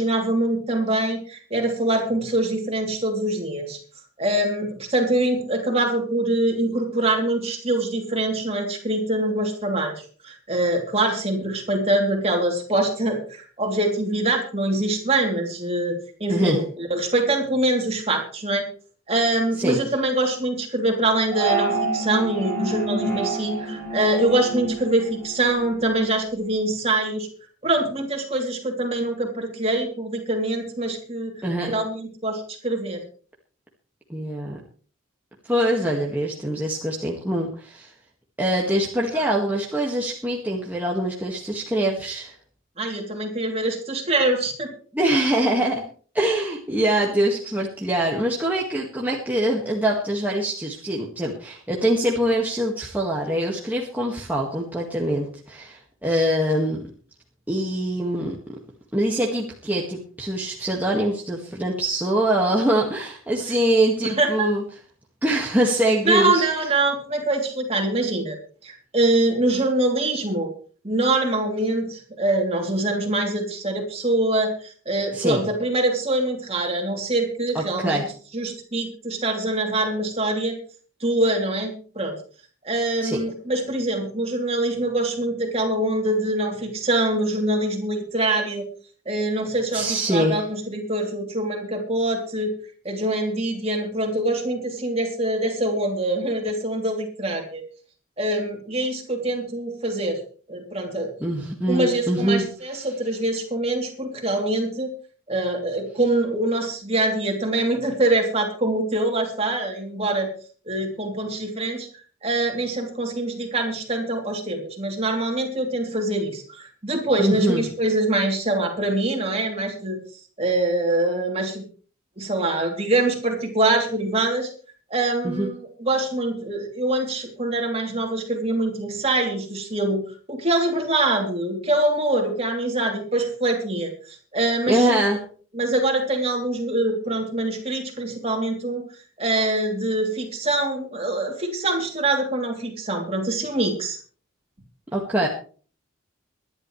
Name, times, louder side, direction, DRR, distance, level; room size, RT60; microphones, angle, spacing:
voice 1, 0.0-3.8 4.2-18.6 19.1-27.3 27.6-31.3 31.6-33.0 39.1-39.2 42.8-44.7 64.2-64.5 66.0-68.4 68.6-70.5 70.8-78.0 78.3-80.5 81.0-82.2 82.6-88.6 89.0-92.5 92.8-97.6 98.2-100.2 100.5-101.1 101.7-104.9 105.3-110.3 110.7-111.9 112.2-120.0 120.4-121.6 122.2-124.5 124.9-130.0 130.3-135.0 135.5-138.8 139.2-144.0, right 2 dB, 30° right, 2 dB, 3.2 m, -24 dB
sound 1, 21.3-25.9, right 2 dB, 10° left, 6.4 m, -28 dB
voice 2, 31.4-31.7 34.1-34.6 35.5-37.9 38.4-42.3 44.9-45.8 46.1-56.8 57.5-58.4 58.9-64.6 65.2-66.5 75.1-75.4 77.5-78.1 83.0-83.2 89.7-90.4 101.2-102.5 117.2-117.6 125.2-125.5 134.7-135.2 144.9-145.3, right 1 dB, 10° right, -3 dB, 1.9 m, -23 dB
23.0 x 11.0 x 3.3 m, 0.41 s
head